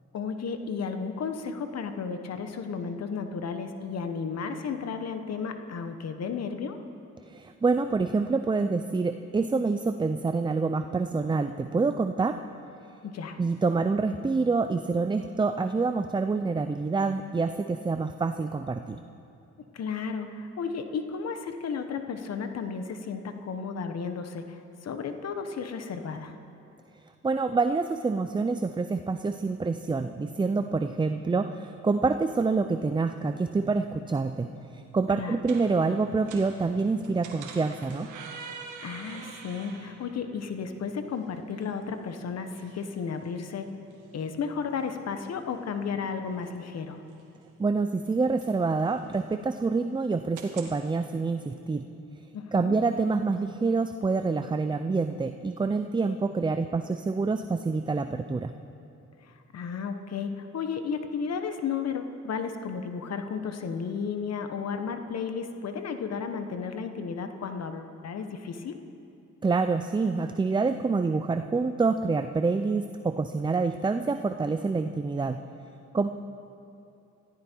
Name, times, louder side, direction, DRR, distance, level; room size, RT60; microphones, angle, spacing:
voice 1, 0.1-6.8 13.0-13.4 19.7-26.3 35.1-35.4 38.8-43.7 44.1-47.0 52.3-52.8 56.0-56.2 59.2-68.8, left 6 dB, 55° left, 7 dB, 1.2 m, -33 dB
voice 2, 7.3-12.4 13.4-19.0 27.2-38.1 47.6-51.9 52.5-58.5 69.4-75.4 75.9-76.1, right 4 dB, 15° right, 9 dB, 0.5 m, -27 dB
sound 1, 33.5-50.8, right 5 dB, 85° right, 2.0 m, -49 dB
20.5 x 14.5 x 4.6 m, 2.7 s
cardioid pair, 90°, 30 cm